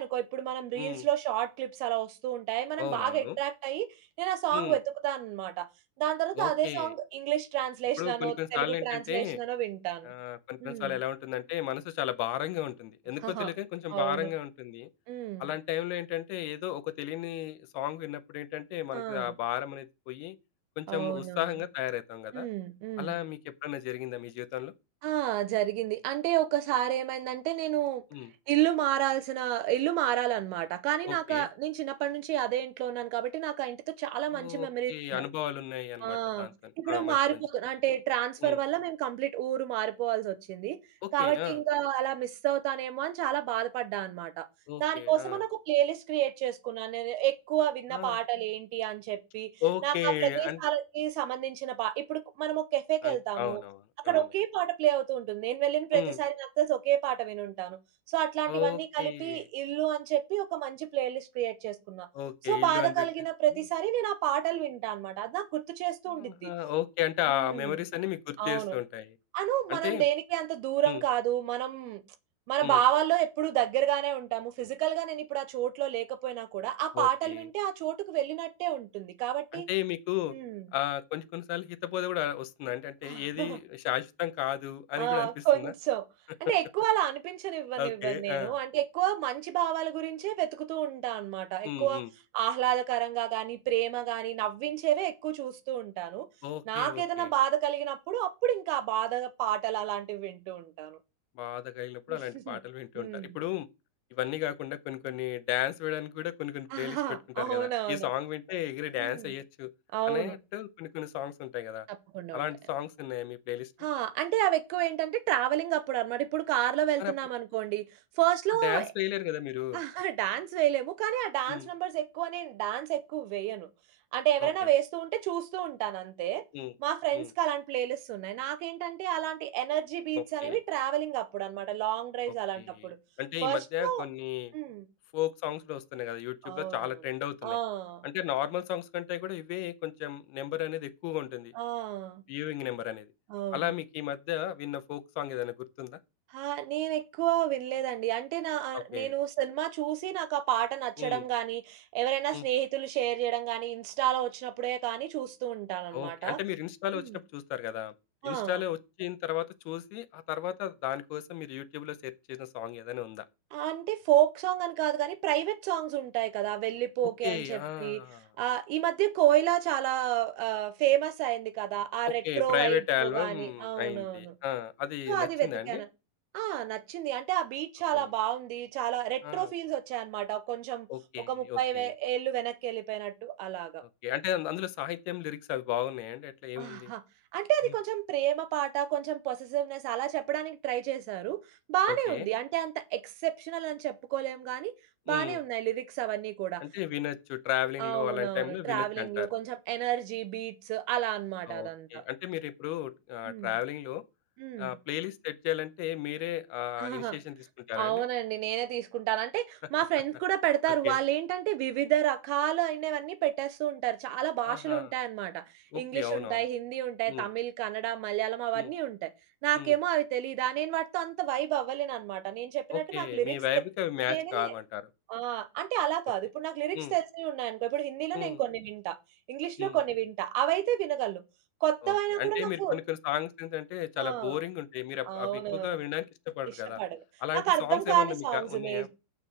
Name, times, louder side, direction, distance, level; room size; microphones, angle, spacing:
voice 1, 0.0-3.9 4.2-5.7 6.0-10.1 10.6-10.9 13.2-13.5 13.9-14.3 15.1-15.5 18.9-19.3 20.9-21.5 22.3-23.1 25.0-28.0 28.5-35.2 36.0-36.5 36.8-40.8 41.1-44.5 44.8-49.5 49.8-53.6 54.1-57.8 58.1-62.1 62.5-66.5 67.3-67.8 68.4-68.8 69.3-72.0 72.5-79.7 80.3-80.6 83.0-83.6 85.0-86.0 86.4-92.0 92.3-96.3 96.7-101.0 102.1-102.6 103.0-103.4 106.7-108.1 109.0-109.3 109.9-110.4 111.9-112.5 113.8-117.9 118.2-118.9 119.7-123.7 124.1-126.4 126.8-133.0 133.4-134.0 134.5-134.9 136.4-136.9 137.4-138.1 141.6-142.2 143.3-143.7 146.3-156.4 156.9-157.2 158.2-158.6 163.5-168.0 168.4-174.3 175.1-175.9 176.3-180.9 181.2-183.8 186.6-187.0 187.3-191.4 191.7-194.7 195.1-196.6 197.8-202.0 203.3-203.5 204.4-204.8 206.8-207.2 207.7-215.5 215.7-219.1 219.4-223.4 224.1-224.5 225.1-229.0 229.3-231.2 231.6-232.8 234.0-234.4 235.1-235.8 236.8-237.0 237.3-238.9, right 14 dB, 80° right, 2.6 m, -30 dB
voice 2, 0.8-1.1 2.8-3.4 4.5-4.8 6.4-6.9 8.0-9.4 10.0-14.9 15.4-20.4 20.8-22.5 23.0-24.7 28.1-28.3 31.0-31.5 34.3-37.4 38.4-38.6 41.0-41.6 44.7-45.4 47.9-48.2 49.6-50.6 53.0-53.8 54.0-54.2 55.9-56.2 58.5-59.4 62.1-63.1 66.2-69.2 69.7-70.1 70.9-71.0 72.6-72.8 77.0-77.4 79.5-80.4 80.7-85.3 85.5-85.7 87.8-88.6 91.7-92.1 96.4-97.3 101.4-103.7 104.1-109.7 110.1-111.9 112.3-113.7 117.0-117.1 118.6-119.8 121.5-121.7 124.4-124.7 126.5-126.7 127.1-127.3 130.2-130.6 132.3-132.9 133.2-134.5 135.1-137.6 138.0-141.5 142.3-143.1 143.5-146.0 148.7-149.1 151.0-151.2 152.3-152.4 155.9-157.9 158.2-163.2 167.2-168.2 172.1-175.8 177.9-178.1 179.2-179.5 180.9-181.9 183.8-186.9 191.9-192.3 195.1-195.4 196.6-199.3 201.5-204.0 204.6-207.4 207.7-208.0 210.7-211.0 214.4-214.9 215.7-216.4 217.1-217.3 218.5-218.7 219.6-219.7 222.7-224.9 226.7-226.9 228.1-228.4 229.6-229.8 231.8-236.8 237.2-238.9, left 14 dB, 85° left, 2.6 m, -34 dB
7.0 x 6.6 x 7.3 m
omnidirectional pair, 4.6 m